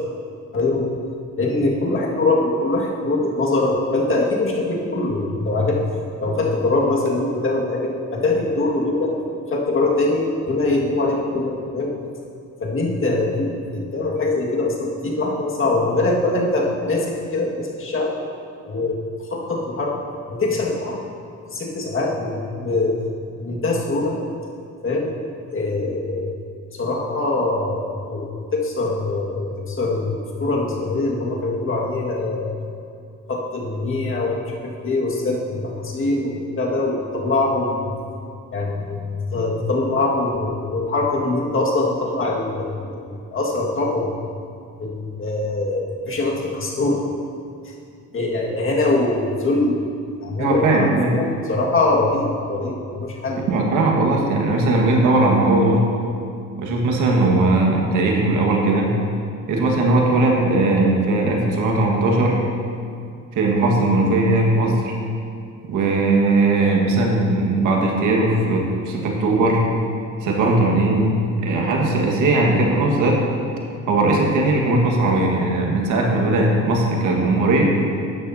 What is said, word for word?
أيوه، لإن كل واحد له رأي، كل واحد له وجهة نظر، فأنت أكيد مش هتجيب كله، يعني لو عجبت لو خدت قرار مثلًا إن أنت تعمل حاجة، هتهري دول ودول لأ، خدت قرار تاني دول هيهجموا عليك ودول لأ، فاهم؟ فإن أنت ت ت تعمل حاجة زي كده أصلًا دي لوحدها صعبة، ما بالك بقى أنت ماسك كده ماسك الشعب وتخطط لحرب وتكسب الحرب في ست ساعات ب ب بمنتهى السهولة، فاهم؟ آآ بصراحة و وتكسر وتكسر الأسطورة الإسرائيلية اللي هم كانوا بيقولوا عليها خط المنيع ومش عارف إيه والسد والحصين والبتاع ده، وتطلّعهم يعني ت تطلّعهم وتحاربهم إن أنت أصلًا تطلّع ال ال الأسرى بتوعهم ال البيجامات الكسور، آآ يعني إهانة وذل أيوه عمّال فاهم، فاهم. بصراحة رهيب، رهيب ما لوش حل. أنا كلامك والله س يعني مثلًا لمّا جيت أدوّر على الموضوع ده وأشوف مثلًا هو تاريخه من الأول كده، لقيته مثلًا إن هو اتولد آآ في ألف وتسعمية وتمنتاشر في محافظة المنوفية في مصر، ومثلًا بعد اغتياله في في ستة أكتوبر سنة واحد وتمانين آآ أحداث سياسية يعني كان الرمز ده هو الرئيس التاني لجمهورية مصر العربية، يعني من ساعة ما بدأت مصر كجمهورية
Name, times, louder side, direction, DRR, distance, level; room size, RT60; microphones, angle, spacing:
voice 1, 0.5-0.9 1.4-5.8 6.2-9.1 9.5-12.0 12.6-18.2 18.6-19.0 19.3-20.0 20.3-21.0 21.5-23.1 23.4-24.2 24.8-25.1 25.5-26.3 26.7-32.5 33.3-37.9 38.5-44.1 44.8-47.0 47.6-47.7 48.1-49.8 50.2-53.4, left 2 dB, 45° left, -2 dB, 1.9 m, -23 dB
voice 2, 50.4-51.1 53.5-55.9 56.6-58.9 59.5-62.4 63.3-64.9 65.7-69.6 70.2-73.2 73.9-77.7, right 2 dB, 80° right, -1 dB, 1.7 m, -18 dB
13.0 x 9.7 x 2.8 m, 2.4 s
cardioid pair, 90°, 30 cm